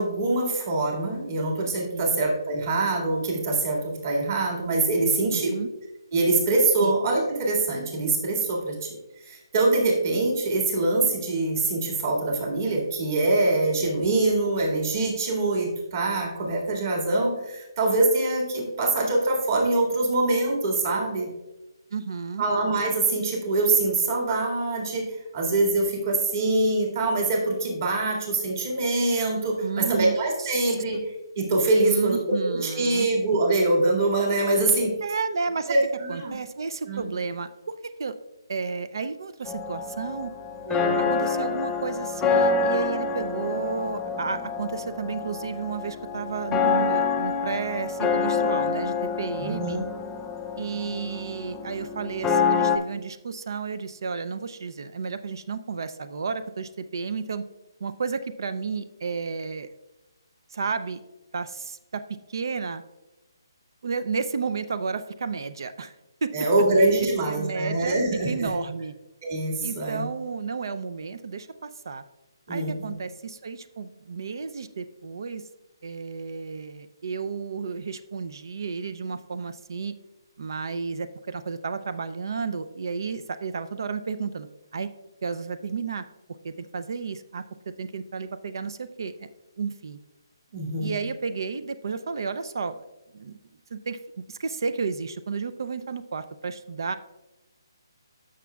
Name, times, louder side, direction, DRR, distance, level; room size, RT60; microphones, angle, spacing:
voice 1, 0.0-5.6 6.1-9.0 9.2-21.3 22.4-25.1 25.3-34.9 35.7-36.3 36.9-37.1 40.7-41.0 49.4-49.8 66.3-68.5 69.2-70.1 72.5-72.9 90.5-90.9, right 2 dB, 40° right, -1 dB, 2.0 m, -24 dB
voice 2, 5.3-5.7 6.8-6.9 21.9-22.4 29.6-30.6 31.8-33.1 35.0-35.8 36.1-38.2 38.5-40.3 41.0-49.8 50.6-57.4 57.8-59.7 60.5-61.0 61.3-62.0 62.3-62.8 63.8-66.0 66.2-66.3 67.3-68.0 68.3-68.9 69.6-72.0 72.5-75.4 75.8-79.9 80.4-84.5 84.7-84.9 85.2-86.0 86.4-87.4 87.8-89.3 89.6-90.0 90.8-92.8 93.1-93.4 93.7-97.0, right 5 dB, 60° right, 12 dB, 0.4 m, -32 dB
s piano lazy chords, 39.5-52.8, left 5 dB, 10° left, 0.4 m, -27 dB
13.0 x 6.2 x 2.3 m, 1.0 s
hypercardioid pair, 165°, 2 cm